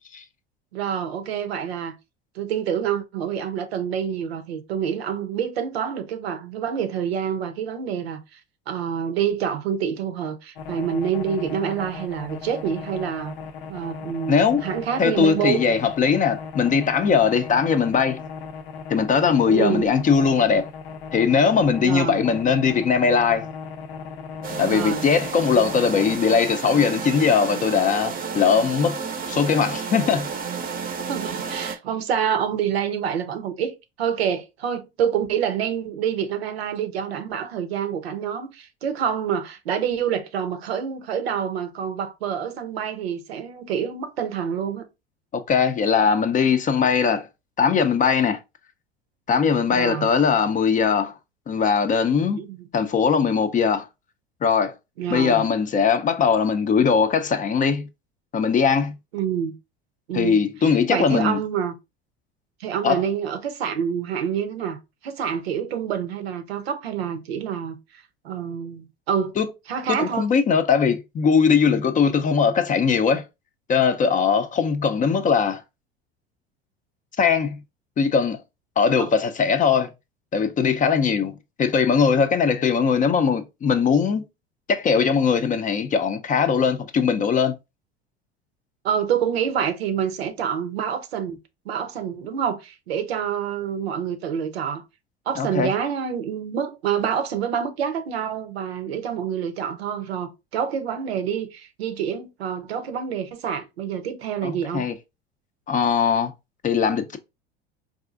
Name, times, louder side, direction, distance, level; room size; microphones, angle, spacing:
voice 1, 0.7-1.9 2.3-8.2 8.7-13.4 13.7-15.6 19.5-19.9 21.8-22.2 24.6-25.1 31.1-33.7 34.0-44.9 49.7-50.1 52.4-52.7 55.0-55.4 59.1-59.5 60.1-61.7 62.6-69.3 69.7-70.3 79.0-79.1 88.8-91.4 91.7-94.8 95.3-104.9, right 8 dB, 80° right, 0.7 m, -27 dB
sound 1, 10.6-26.2, left 5 dB, 70° left, 0.6 m, -37 dB
voice 2, 14.3-14.6 15.0-18.2 18.9-20.7 21.1-23.5 24.6-29.0 29.3-30.3 45.3-47.3 47.6-48.4 49.3-51.1 51.5-52.4 52.7-53.9 54.4-54.7 55.1-57.9 58.3-59.0 60.1-61.4 62.8-63.0 69.4-69.5 69.9-73.2 73.7-75.6 77.2-77.6 78.0-78.4 78.8-79.9 80.3-84.2 84.7-87.5 95.4-95.7 104.4-104.9 105.7-106.3 106.6-107.2, left 6 dB, 25° left, 0.5 m, -20 dB
sound 2, 24.4-31.8, right 6 dB, 30° right, 0.6 m, -31 dB
4.1 x 2.5 x 2.4 m
hypercardioid pair, 80°, 30 cm